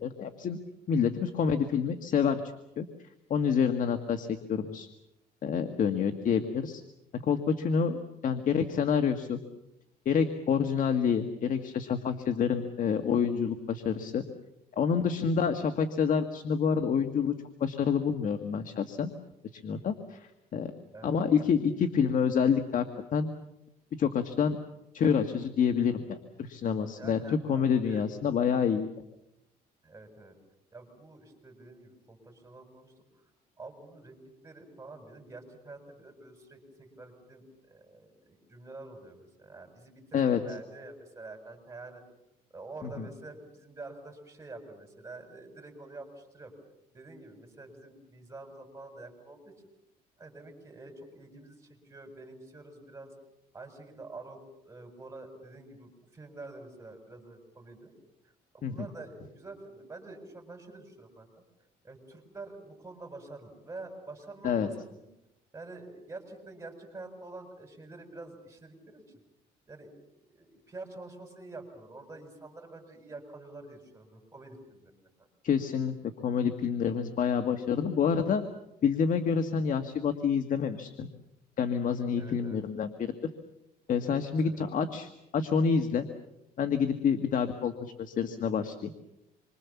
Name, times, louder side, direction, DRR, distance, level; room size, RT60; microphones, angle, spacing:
voice 1, 0.0-0.6 0.9-2.4 2.8-2.9 3.3-4.9 5.4-6.8 7.2-9.4 10.1-14.2 14.7-17.3 17.6-19.1 19.5-20.7 21.0-22.9 23.1-23.3 24.0-24.6 24.9-28.9 40.1-40.4 43.0-43.1 58.6-58.9 64.4-64.7 75.4-75.9 76.2-78.4 78.8-81.1 81.6-83.1 83.9-86.1 86.6-88.9, left 6 dB, 50° left, 8 dB, 1.8 m, -28 dB
voice 2, 26.9-28.1 29.8-30.4 30.7-33.3 33.6-34.2 34.4-42.0 42.5-46.5 46.9-49.5 50.2-53.1 53.5-57.9 58.2-61.4 61.8-65.1 65.5-69.2 69.7-69.9 70.3-75.3 82.2-82.6 84.4-84.6, right 2 dB, 15° right, 4 dB, 7.4 m, -47 dB
27.5 x 24.5 x 7.3 m, 0.88 s
cardioid pair, 110°, 17 cm